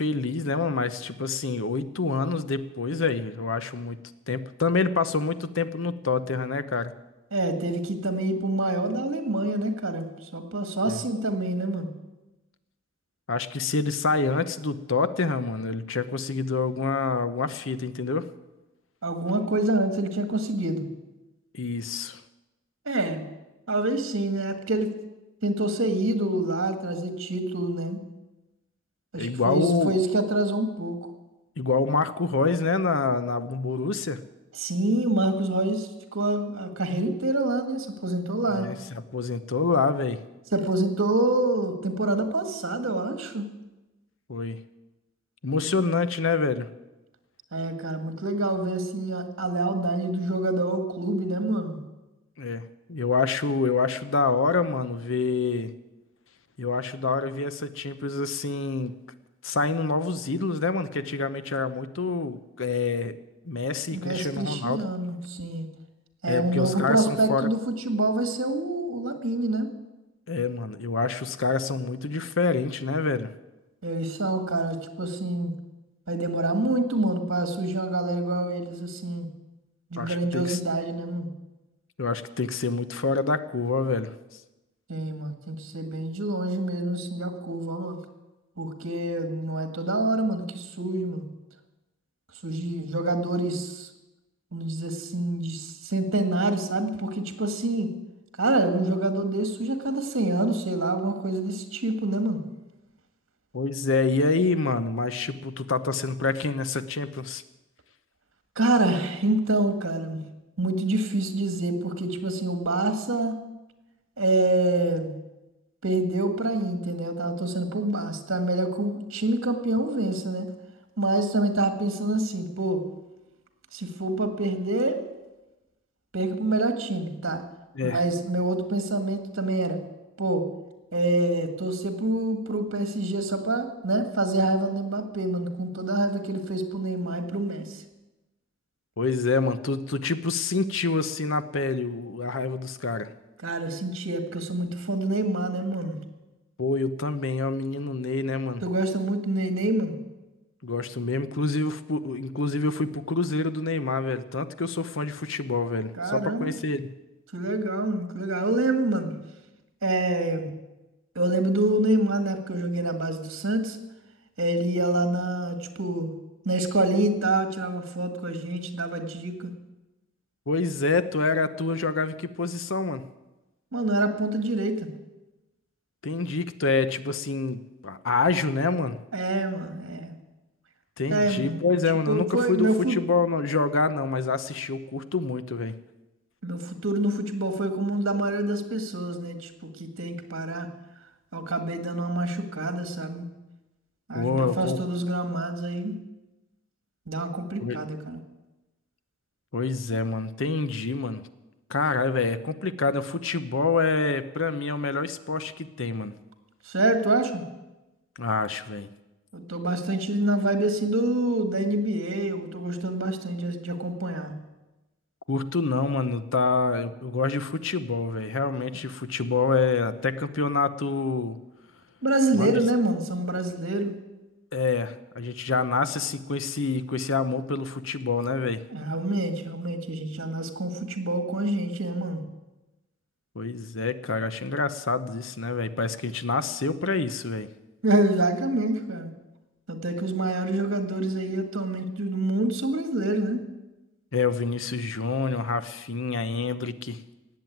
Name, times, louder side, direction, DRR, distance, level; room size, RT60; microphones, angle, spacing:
voice 1, 0.0-4.0 4.3-6.9 10.9-11.0 13.3-18.3 21.5-22.2 29.2-29.9 31.6-34.2 38.5-40.2 44.3-44.6 45.4-46.7 52.4-55.7 56.6-58.9 59.4-63.2 63.4-64.8 66.3-67.5 70.3-73.3 80.0-80.6 82.0-84.1 103.5-107.4 127.7-128.0 139.0-143.1 146.6-148.6 150.6-156.9 170.5-173.0 176.0-179.0 181.0-185.7 194.1-194.8 197.6-197.8 199.5-201.2 201.7-206.1 208.2-208.9 215.3-221.4 222.3-222.6 224.5-228.6 233.3-237.5 244.1-247.0, left 4 dB, 75° left, 13 dB, 0.8 m, -27 dB
voice 2, 7.3-11.9 19.0-20.9 22.9-23.2 23.7-24.9 25.4-28.0 29.1-31.0 34.6-38.7 40.5-43.5 45.6-45.8 47.5-51.8 63.9-65.7 66.2-69.7 73.8-75.5 76.1-79.3 79.9-81.3 84.9-88.0 88.6-91.3 92.4-93.9 94.5-97.9 98.4-102.4 108.6-110.2 110.6-113.4 114.2-115.1 115.8-120.5 121.0-122.8 123.7-125.0 126.1-127.4 127.8-129.8 130.2-130.4 130.9-137.8 143.4-146.0 148.6-150.0 156.0-156.5 157.3-159.1 159.8-160.5 161.2-163.8 164.4-166.1 166.5-169.5 173.7-174.9 179.1-180.2 181.1-181.7 182.1-183.0 186.4-190.7 191.3-193.3 194.1-196.0 197.1-198.2 206.7-207.4 209.3-214.3 222.0-223.9 228.7-232.2 237.8-239.1 239.7-243.4, right 2 dB, 80° right, 7 dB, 1.8 m, -26 dB
18.0 x 7.7 x 9.3 m, 1.0 s
head